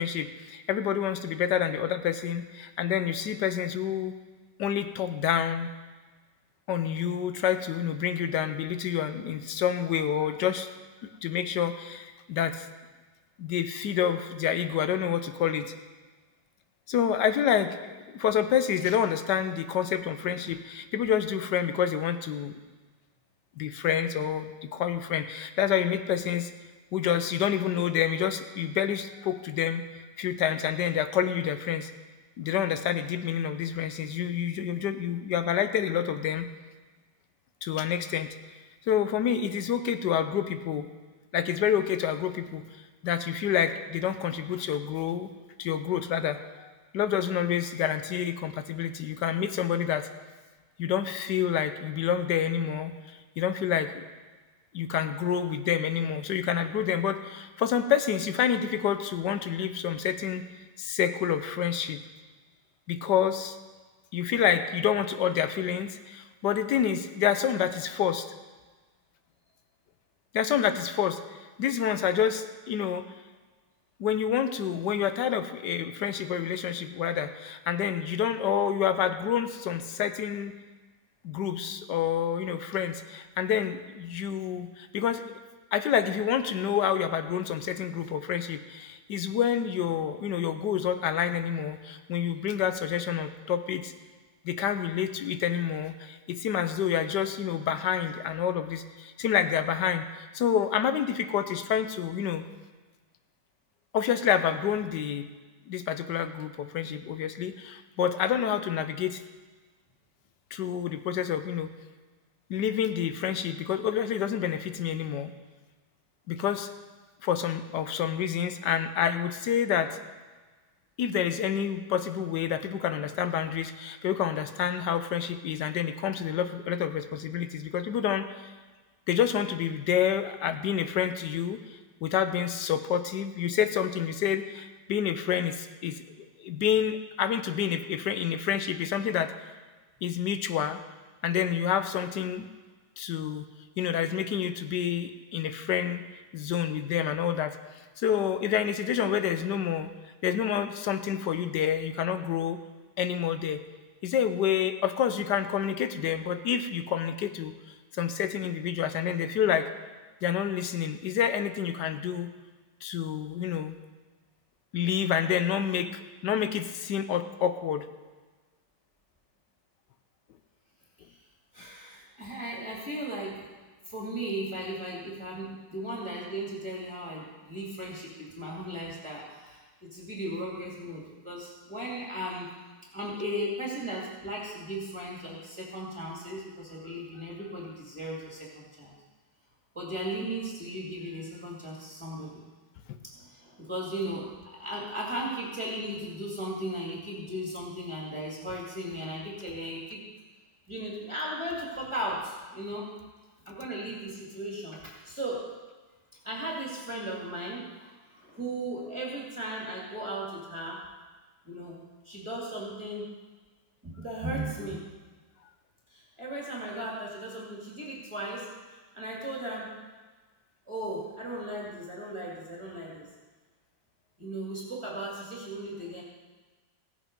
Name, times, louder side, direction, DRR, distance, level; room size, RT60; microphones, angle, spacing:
voice 1, 0.0-4.2 4.6-5.7 6.7-10.7 11.0-12.7 13.4-15.7 16.9-22.5 23.6-26.5 26.9-29.8 30.2-31.9 32.4-36.5 37.6-38.3 38.9-40.9 41.3-42.6 43.0-45.3 45.6-50.1 50.8-52.9 53.4-54.0 54.7-60.5 60.8-62.0 62.9-63.6 64.1-68.2 70.3-73.1 74.0-80.5 81.2-85.2 85.7-93.9 94.4-100.0 100.3-102.4 103.9-105.3 105.7-109.2 110.5-111.7 112.5-115.3 116.3-116.7 117.2-120.0 121.0-128.5 129.1-139.3 140.0-140.8 141.2-142.4 143.0-143.4 143.8-146.1 146.3-147.5 148.0-149.9 150.2-152.6 153.0-153.6 154.0-157.5 157.9-159.7 160.2-162.3 162.8-163.8 164.7-167.8, left 9 dB, 75° left, 10 dB, 1.4 m, -28 dB
voice 2, 171.5-173.5 173.9-182.5 182.9-188.9 189.7-192.4 193.2-200.0 200.7-202.9 203.5-205.5 206.2-210.8 211.4-211.8 212.0-213.1 213.8-214.9 215.9-219.7 220.7-223.1 224.2-226.0, right 1 dB, 15° right, -4 dB, 2.4 m, -36 dB
16.0 x 8.3 x 5.3 m, 1.3 s
omnidirectional pair, 1.9 m